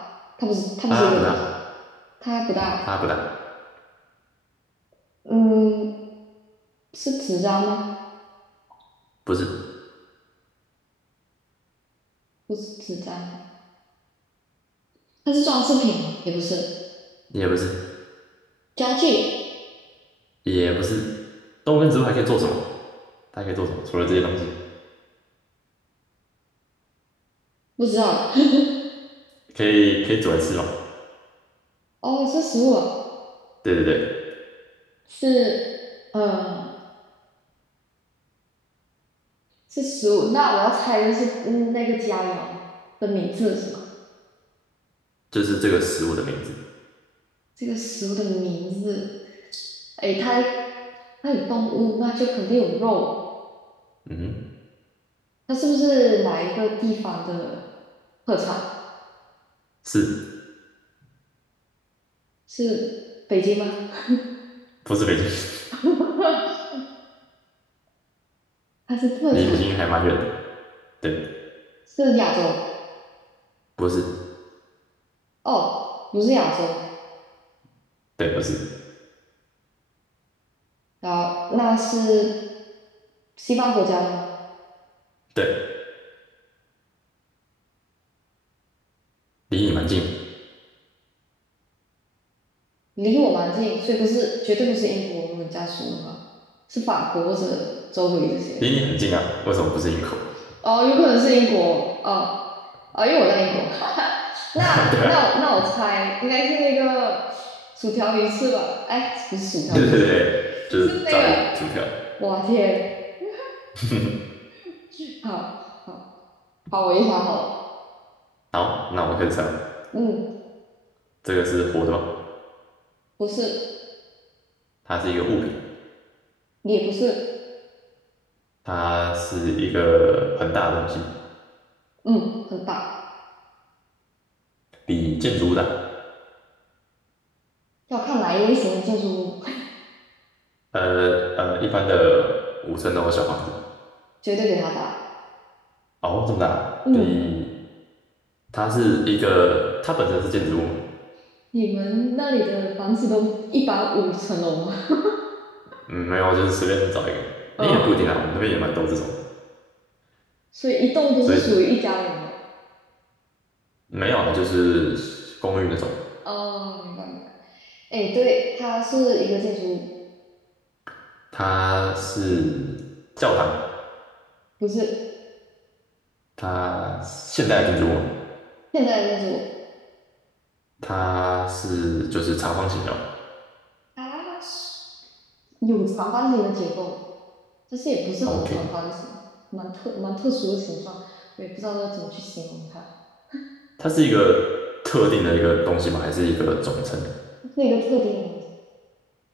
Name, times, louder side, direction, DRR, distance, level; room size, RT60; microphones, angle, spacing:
voice 1, 0.4-1.4 2.2-2.8 5.3-5.9 6.9-7.8 12.5-13.4 15.3-16.7 18.8-19.2 27.8-28.7 32.0-32.9 35.1-35.5 36.1-36.7 39.7-42.6 43.0-43.7 47.6-49.0 49.5-49.6 50.0-50.5 51.2-53.1 55.5-57.6 58.3-58.6 62.5-62.8 63.3-64.2 65.8-66.8 68.9-69.6 72.0-72.6 75.4-75.6 76.1-76.8 81.0-82.3 83.4-84.3 93.0-96.1 96.7-98.6 100.6-102.3 102.9-109.9 111.0-111.4 112.2-112.8 113.2-113.4 114.6-115.4 115.9-116.0 116.7-117.5 119.9-120.2 123.2-123.5 126.6-127.1 132.0-132.2 132.5-132.8 137.9-139.5 144.2-144.9 146.9-147.1 151.5-155.2 157.6-157.9 160.5-162.3 166.3-167.3 167.6-169.8 174.6-174.9 178.7-179.4 184.0-184.8 185.6-186.9 187.7-188.9 189.5-191.0 191.4-192.8 193.3-193.4 197.6-198.4, right 1 dB, 15° right, -4 dB, 0.6 m, -22 dB
voice 2, 0.9-1.4 2.8-3.2 9.3-9.5 17.3-17.7 20.5-21.1 21.7-22.6 23.3-24.5 29.5-30.7 33.6-34.1 45.3-46.6 54.1-54.4 59.9-60.1 64.9-65.6 69.3-70.3 71.0-71.2 73.8-74.1 78.2-78.6 85.4-85.5 89.5-90.1 98.6-100.2 104.6-105.1 109.7-110.4 110.7-111.9 113.8-114.1 118.5-119.5 121.2-122.0 124.9-125.5 128.7-131.1 134.9-135.7 140.7-142.3 142.6-143.5 146.0-146.7 146.9-147.5 148.5-150.8 155.9-157.3 157.6-159.2 161.3-161.5 163.9-165.9 171.3-172.8 173.2-173.6 176.4-178.1 180.8-183.0 188.2-188.6 193.8-194.4 194.8-197.1, equal, 5° left, -3 dB, 0.9 m, -21 dB
11.0 x 6.3 x 2.4 m, 1.4 s
head